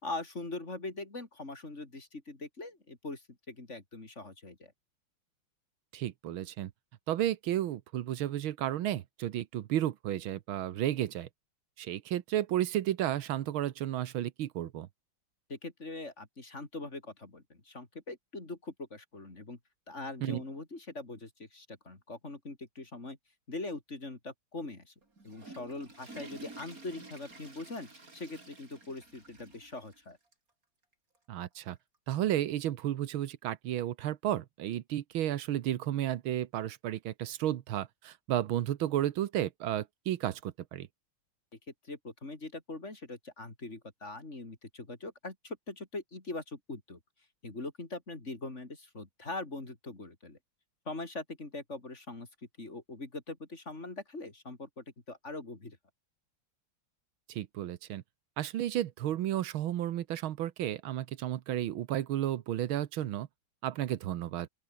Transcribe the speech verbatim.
আ সুন্দরভাবে দেখবেন, ক্ষমাসুন্দর দৃষ্টিতে দেখলে এই পরিস্থিতিটা কিন্তু একদমই সহজ হয়ে যায়। ঠিক বলেছেন। তবে কেউ ভুল বোঝাবুঝির কারণে যদি একটু বিরূপ হয়ে যায় বা রেগে যায়, সেই ক্ষেত্রে পরিস্থিতিটা শান্ত করার জন্য আসলে কি করব? সেক্ষেত্রে আপনি শান্তভাবে কথা বলবেন। সংক্ষেপে একটু দুঃখ প্রকাশ করুন এবং তার যে হুম। অনুভূতি সেটা বোঝার চেষ্টা করেন। কখনো কিন্তু একটু সময় দিলে উত্তেজনাটা কমে আসে এবং সরল ভাষায় যদি আন্তরিকভাবে আপনি বোঝান, সেক্ষেত্রে কিন্তু পরিস্থিতিটা বেশ সহজ হয়। আচ্ছা। তাহলে এই যে ভুল বোঝাবুঝি কাটিয়ে ওঠার পর এটিকে আসলে দীর্ঘমেয়াদে পারস্পরিক একটা শ্রদ্ধা বা বন্ধুত্ব গড়ে তুলতে আ কি কাজ করতে পারি? এক্ষেত্রে প্রথম এ যেটা করবেন সেটা হচ্ছে আন্তরিকতা, নিয়মিত যোগাযোগ আর ছোট্ট, ছোট্ট ইতিবাচক উদ্যোগ। এগুলো কিন্তু আপনার দীর্ঘমেয়াদী শ্রদ্ধা আর বন্ধুত্ব গড়ে তোলে। সময়ের সাথে কিন্তু একে অপরের সংস্কৃতি ও অভিজ্ঞতার প্রতি সম্মান দেখালে সম্পর্কটা কিন্তু আরো গভীর হয়। ঠিক বলেছেন। আসলে এই যে ধর্মীয় সহমর্মিতা সম্পর্কে আমাকে চমৎকার এই উপায়গুলো বলে দেওয়ার জন্য আপনাকে ধন্যবাদ।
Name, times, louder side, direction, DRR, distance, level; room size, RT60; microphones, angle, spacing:
voice 1, 0.0-4.7 15.5-19.6 19.9-23.2 23.5-24.9 25.2-30.2 41.8-47.0 47.4-50.4 50.9-52.3 52.6-55.8, left 2 dB, 35° left, 3.9 m, -42 dB
voice 2, 5.9-6.7 7.1-11.3 11.8-14.9 20.2-20.4 31.3-31.8 32.1-40.9 57.3-58.0 58.4-63.3 63.6-64.5, right 12 dB, 85° right, 1.8 m, -32 dB
Water / Toilet flush, 25.0-30.0 30.3-30.4 31.2-31.3 32.5-32.6, right 3 dB, 40° right, 5.1 m, -51 dB
open air
omnidirectional pair, 2.2 m